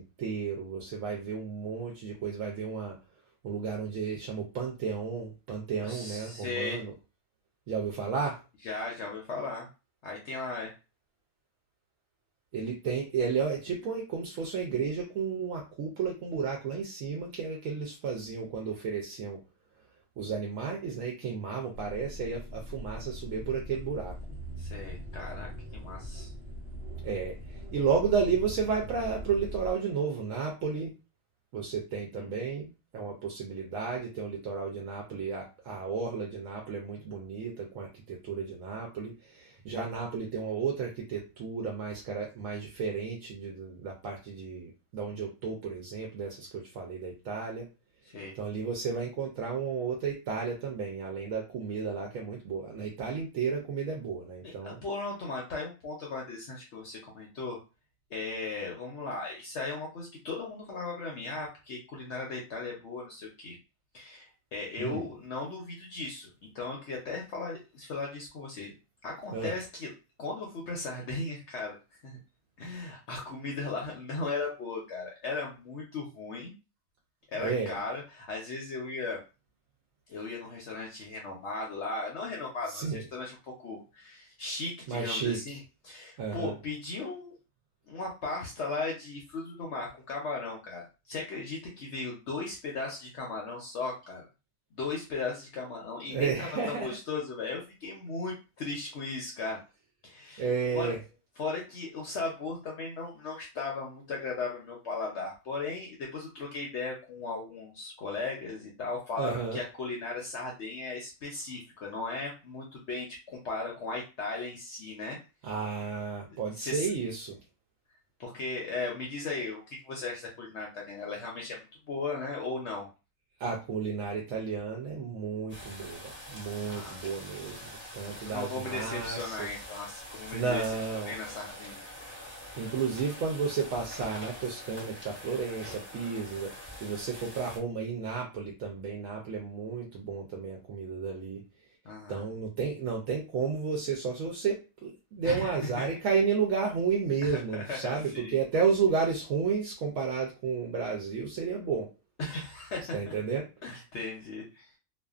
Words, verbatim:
inteiro, você vai ver um monte de coisa, vai ver uma, um lugar onde chama o Panteão, Panteão, né, romano. Já ouviu falar? Já, já ouviu falar. Aí tem uma... Ele tem, ele é tipo como se fosse uma igreja com uma cúpula e com um buraco lá em cima, que é o que eles faziam quando ofereciam os animais, né, e queimavam, parece, aí a, a fumaça subia por aquele buraco. Sei, caraca, que massa. É, e logo dali você vai para o litoral de novo, Nápoles, você tem também, é uma possibilidade, tem o litoral de Nápoles, a, a orla de Nápoles é muito bonita, com a arquitetura de Nápoles. Já Nápoles tem uma outra arquitetura mais, mais diferente de, da parte de, de onde eu estou, por exemplo, dessas que eu te falei da Itália. Sim. Então ali você vai encontrar uma outra Itália também, além da comida lá que é muito boa. Na Itália inteira a comida é boa, né? Então... Pronto, mas tá aí um ponto agora interessante que você comentou. É, vamos lá, isso aí é uma coisa que todo mundo falava pra mim, ah, porque a culinária da Itália é boa, não sei o quê. É, Hum. eu não duvido disso, então eu queria até falar, falar disso com você. Ah, Acontece que quando eu fui pra Sardenha, cara, a comida lá não era boa, cara. Era muito ruim, era é, caro. Às vezes eu ia, eu ia num restaurante renomado lá, não renomado, mas um sim, restaurante um pouco chique, mais digamos assim. chique. Pô, Aham. pedi um, uma pasta lá de frutos do mar com camarão, cara. Você acredita que veio dois pedaços de camarão só, cara? Dois pedaços de camarão e nem tava tão É, gostoso, velho. Eu fiquei muito triste com isso, cara. Fora, é, fora que o sabor também não, não estava muito agradável ao meu paladar. Porém, depois eu troquei ideia com alguns colegas e tal, falaram que a aham, culinária sardenha é específica, não é muito bem tipo, comparada com a Itália em si, né? ah, pode ser Cês- isso. Porque, é, me diz aí, o que que você acha da culinária italiana? Ela realmente é muito boa, né? Ou não? A culinária italiana é muito boa, muito boa mesmo. Tanto Não das vou me decepcionar, massas. então, assim, como me decepcionei Não. na sardinha. Inclusive, quando você passar na Toscana, que tá Florença, Pisa, se você for para Roma e Nápoles também, Nápoles é muito bom também a comida dali. Aham. Então, não tem, não tem como você, só se você der um azar e cair em lugar ruim mesmo, sabe? Porque Sim. até os lugares ruins, comparado com o Brasil, seria bom. Você tá entendendo? Entendi.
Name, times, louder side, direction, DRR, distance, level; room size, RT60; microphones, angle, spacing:
voice 1, 0.0-3.0 3.4-6.9 7.7-8.4 12.5-19.4 20.2-24.1 27.0-30.9 31.5-47.7 48.3-54.8 64.8-65.0 69.3-69.6 77.3-77.7 82.7-83.0 84.9-85.6 86.2-86.6 96.1-96.9 100.4-101.0 109.2-109.6 115.4-117.4 123.4-127.6 127.9-129.5 130.3-131.1 132.6-136.5 136.8-141.4 142.1-151.9 152.9-153.5, right 5 dB, 80° right, 0 dB, 1.0 m, -32 dB
voice 2, 5.8-6.9 8.6-9.7 10.0-10.7 24.6-26.3 32.1-32.3 48.1-48.4 54.4-57.6 58.1-63.6 63.9-68.7 69.0-69.9 70.2-71.8 72.0-72.2 72.6-76.5 77.3-79.2 80.1-85.6 85.8-87.3 87.9-94.2 94.7-99.6 100.0-100.4 100.7-100.9 101.4-115.2 116.3-116.9 118.2-122.9 126.6-127.0 128.1-130.8 131.0-131.8 141.8-142.2 145.2-145.9 147.2-148.4 152.2-153.1 153.6-154.7, left 3 dB, 65° left, -1 dB, 0.9 m, -37 dB
sound 1, 21.7-29.7, equal, 55° right, 0.9 m, -41 dB
sound 2, 125.5-137.6, equal, 10° right, 1.0 m, -45 dB
2.5 x 2.4 x 2.3 m, 0.30 s
omnidirectional pair, 1.4 m